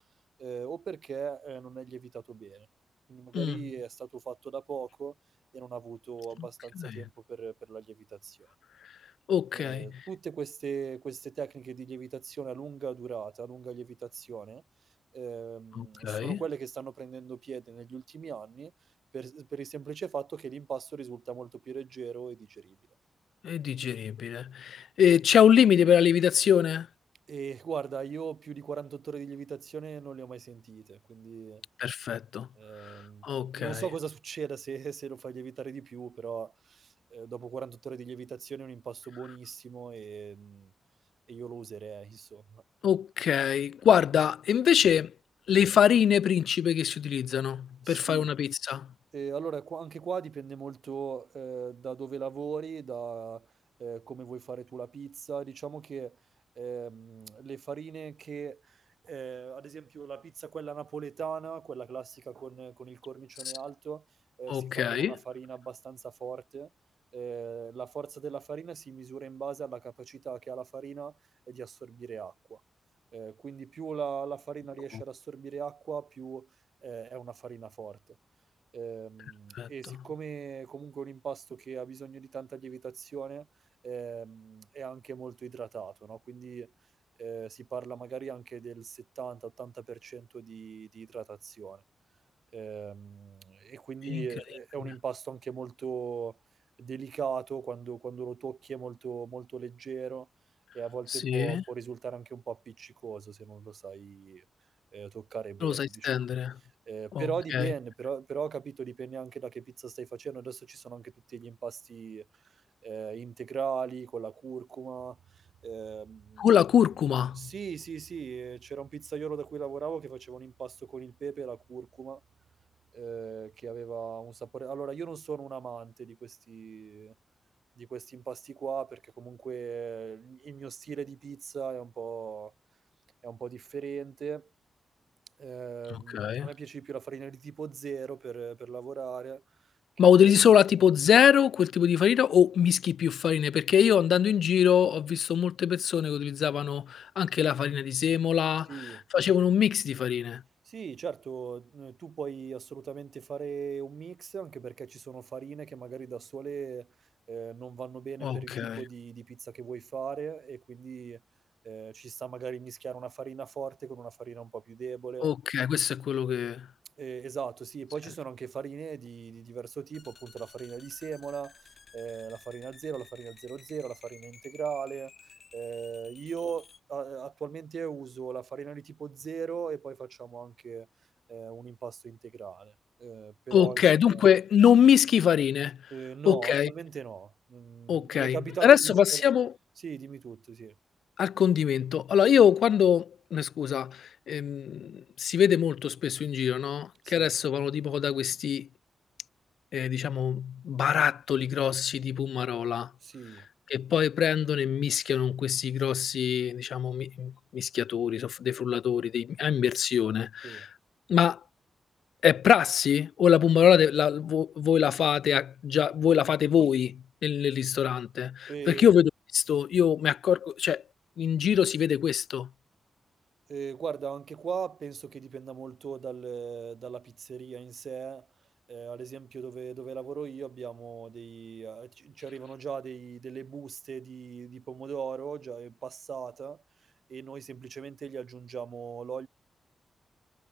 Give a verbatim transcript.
ehm, o perché, ehm, non è lievitato bene. Quindi magari Mh. è stato fatto da poco e non ha avuto abbastanza Okay. tempo per per la lievitazione. Okay. Ehm, tutte queste queste tecniche di lievitazione a lunga durata, a lunga lievitazione, ehm, sono Okay. quelle che stanno prendendo piede negli ultimi anni per s per il semplice fatto che l'impasto risulta molto più leggero e digeribile. È digeribile. E c'è un limite per la lievitazione? Ehm, guarda, io più di quarantotto ore di lievitazione non le ho mai sentite, quindi, Perfetto. ehm, non so Okay. cosa succeda se se lo fai lievitare di più, però, ehm, dopo quarantotto ore di lievitazione è un impasto buonissimo, ehm, e io lo userei insomma. Okay. Guarda, e invece le farine principe che si utilizzano per fare Sì. una pizza? Ehm, allora qua anche qua dipende molto, ehm, da dove lavori, da, ehm, come vuoi fare tu la pizza. Diciamo che, ehm, le farine che ehm, ad esempio la pizza quella napoletana, quella classica con con il cornicione alto, ehm, si fa con una Okay. farina abbastanza forte. Ehm, la forza della farina si misura in base alla capacità che ha la farina di assorbire acqua. Ehm, quindi più la la farina riesce ad assorbire acqua, più, ehm, è una farina forte. Ehm, e Perfetto. siccome comunque è un impasto che ha bisogno di tanta lievitazione, ehm, è anche molto idratato, no, quindi, ehm, si parla magari anche del settanta ottanta per cento di di idratazione. Ehm, e quindi è è è un Incredibile. impasto anche molto delicato, quando quando lo tocchi è molto molto leggero e a volte può Sì. può risultare anche un po' appiccicoso se non lo sai, ehm, toccare Lo sai bene, diciamo. stendere. Ehm, però Okay. dipende, però però capito, dipende anche da che pizza stai facendo. Adesso ci sono anche tutti gli impasti, ehm, integrali con la curcuma, Con la ehm curcuma? sì, sì, sì, ehm, c'era un pizzaiolo da cui lavoravo che faceva un impasto con il pepe e la curcuma, ehm, che aveva un sapore allora io non sono un amante di questi di questi impasti qua, perché comunque il il mio stile di pizza è un po' è un po' differente. Ehm, a Okay. me piace di più la farina di tipo zero per per lavorare, Ma che utilizzi solo la tipo zero, quel tipo di farina, o mischi più farine? Perché io andando in giro ho visto molte persone che utilizzavano anche la farina di semola, Sì. facevano un mix di farine. Sì, certo, n tu puoi assolutamente fare un mix, anche perché ci sono farine che magari da sole, ehm, non vanno bene per il Okay. tipo di di pizza che vuoi fare e quindi, ehm, ci sta magari mischiare una farina forte con una farina un po' più debole. Okay, questo è quello che E esatto, sì. Poi ci sì. sono anche farine di di diverso tipo, appunto la farina di semola, ehm, la farina zero, la farina zero zero, la farina integrale. Ehm, io a attualmente uso la farina di tipo zero e poi facciamo anche, ehm, un impasto integrale. Ehm, però Okay, insomma dunque non mischi farine. Ehm, no, Okay. attualmente no. Mhmm, mi è Okay. capitato di Adesso mischiare passiamo sì, dimmi tutto, sì. al condimento. Allora io quando me scusa, ehm, si vede molto spesso in giro, no, che Sì. adesso vanno tipo da questi, ehm, diciamo barattoli grossi di Pummarola, Sì. che poi prendono e mischiano con questi grossi, diciamo, mi mischiatori, soff dei frullatori, dei a immersione. Sì. Ma è prassi o la Pummarola de la vo voi la fate a già voi la fate voi nel nel ristorante? Perché io Ehm vedo questo, io mi accorgo cioè in giro si vede questo. Ehm, guarda, anche qua penso che dipenda molto dal dalla pizzeria in sé. Ehm, ad esempio dove dove lavoro io abbiamo dei a ci ci arrivano già dei delle buste di di pomodoro già, ehm, passata e noi semplicemente gli aggiungiamo l'olio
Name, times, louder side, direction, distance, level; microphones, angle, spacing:
voice 1, 0.4-2.7 3.1-5.1 5.5-8.4 9.5-14.6 15.1-18.7 19.1-22.7 27.3-31.6 32.6-40.7 41.3-42.6 47.8-48.3 49.1-53.5 53.8-56.2 56.6-64.0 64.4-66.7 67.1-71.1 71.5-72.6 73.1-76.5 76.8-78.0 78.7-83.5 83.8-86.7 87.2-91.8 92.5-96.4 96.8-100.3 100.7-104.4 104.9-106.1 106.9-112.2 112.8-115.2 115.6-116.4 117.3-122.2 122.9-127.1 127.8-132.5 133.2-134.5 135.4-139.4 148.7-149.0 150.6-156.9 157.3-161.2 161.6-165.3 167.0-171.5 171.9-175.1 175.5-180.9 181.3-182.7 183.0-183.8 184.1-184.2 185.9-189.2 189.8-190.7 197.0-197.3 203.0-203.4 210.4-210.7 218.5-218.9 223.5-228.3 228.7-236.6 237.1-239.3, right 7 dB, 65° right, 1.4 m, -39 dB
voice 2, 9.3-10.0 15.8-16.4 23.4-26.9 31.8-32.5 32.8-32.9 33.2-33.8 42.8-45.1 45.5-48.9 64.5-65.2 79.5-79.7 94.1-94.3 101.1-101.6 105.6-106.6 107.1-107.7 116.4-117.5 135.9-136.5 140.0-150.4 158.2-158.8 165.2-166.7 183.5-185.8 186.3-186.7 187.9-188.4 188.6-189.5 191.2-198.7 199.7-202.9 203.7-210.7 211.1-211.4 212.2-220.8 221.2-222.5, left 9 dB, 85° left, 0.3 m, -24 dB
sound 1, 115.0-125.4, right 9 dB, 90° right, 4.8 m, -63 dB
sound 2, 169.9-176.8, left 5 dB, 50° left, 2.0 m, -55 dB
wide cardioid pair, 115°, 0 cm